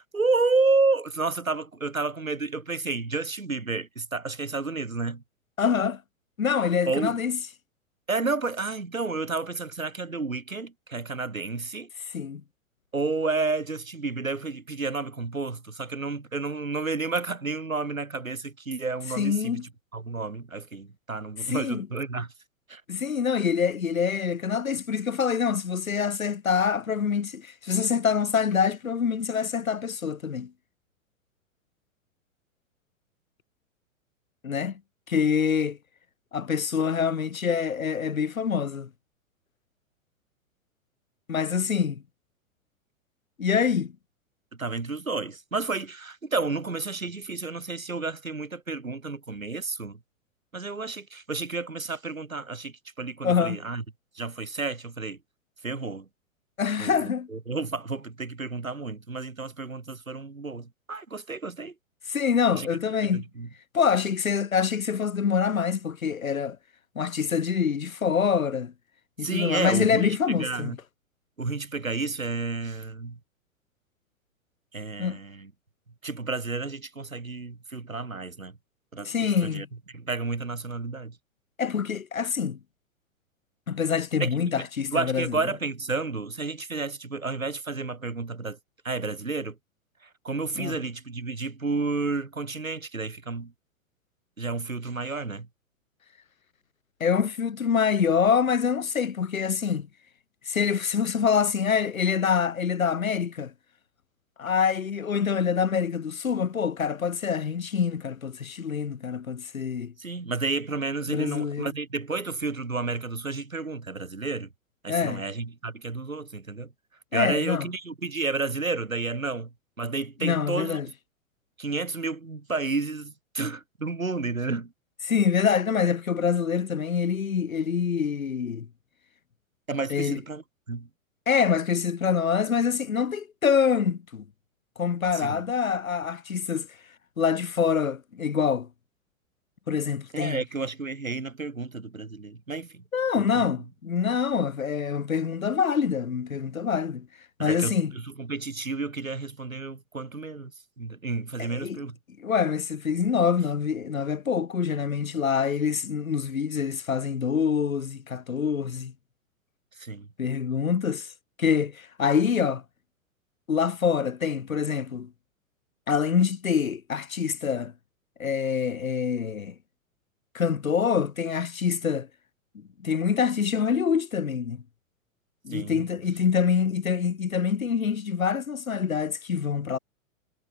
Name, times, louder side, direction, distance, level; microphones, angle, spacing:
voice 1, 0.0-5.2 6.9-7.2 8.1-11.9 12.9-19.6 19.9-22.3 22.7-22.8 44.6-50.0 50.5-53.8 54.2-55.2 55.6-56.1 56.8-61.7 62.5-62.7 63.1-63.5 69.2-70.8 71.4-73.2 74.7-75.5 76.0-78.5 78.9-79.1 79.4-79.6 79.9-81.2 84.2-84.7 84.9-88.6 88.8-89.6 90.2-93.5 94.4-95.5 110.0-114.5 114.8-116.7 117.1-119.5 119.8-120.8 121.6-124.7 129.7-130.9 135.1-135.4 140.1-142.8 143.2-143.4 147.4-150.5 150.8-152.0 159.8-160.1 175.5-175.8, right 3 dB, 85° right, 2.5 m, -31 dB
voice 2, 5.6-6.0 6.4-7.4 12.1-12.4 19.2-19.6 21.4-21.9 22.9-30.5 34.4-34.8 35.1-35.8 36.3-38.9 41.3-42.0 43.4-43.9 53.2-53.6 56.6-57.3 62.1-63.2 63.7-66.6 67.0-68.7 69.2-70.8 75.0-75.2 79.0-79.7 81.6-82.6 83.7-85.4 90.6-90.8 97.0-99.9 100.5-103.5 104.4-109.9 111.1-111.7 114.9-115.2 117.1-117.7 120.2-120.9 125.0-128.7 129.9-130.2 131.3-134.2 134.8-136.7 137.2-138.7 139.7-140.4 142.9-147.1 147.4-147.9 151.4-151.8 152.2-158.9 160.2-161.1 161.4-162.6 163.5-165.1 165.9-167.7 168.2-169.5 170.3-172.1 172.5-174.6 175.4-179.8, left 7 dB, 85° left, 0.8 m, -25 dB
figure-of-eight pair, 105°, 40 cm